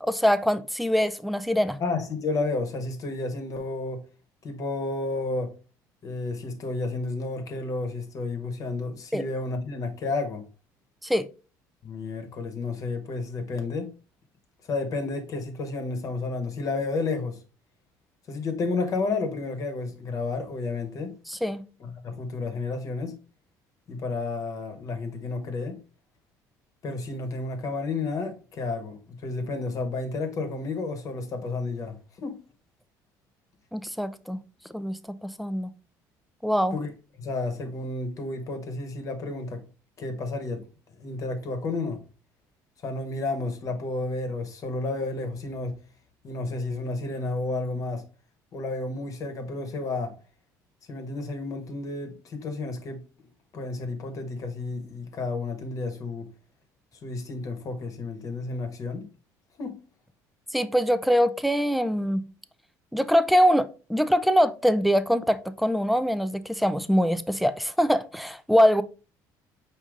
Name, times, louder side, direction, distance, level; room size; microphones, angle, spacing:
voice 1, 0.0-1.8 9.1-9.2 11.0-11.3 21.4-21.6 33.7-34.4 34.7-35.7 36.4-36.7 60.5-62.3 62.9-68.8, equal, ahead, 0.4 m, -23 dB
voice 2, 1.8-4.0 4.4-5.5 6.0-10.5 11.8-13.9 14.7-17.4 18.3-21.2 21.8-23.2 23.9-25.8 26.8-32.4 36.7-36.9 37.2-39.6 40.0-40.6 40.9-42.0 42.8-45.8 46.2-48.0 48.5-50.2 50.9-53.0 53.5-56.3 57.0-59.1 59.6-59.8, left 3 dB, 45° left, 1.1 m, -31 dB
4.9 x 2.7 x 3.6 m
cardioid pair, 105°, 8 cm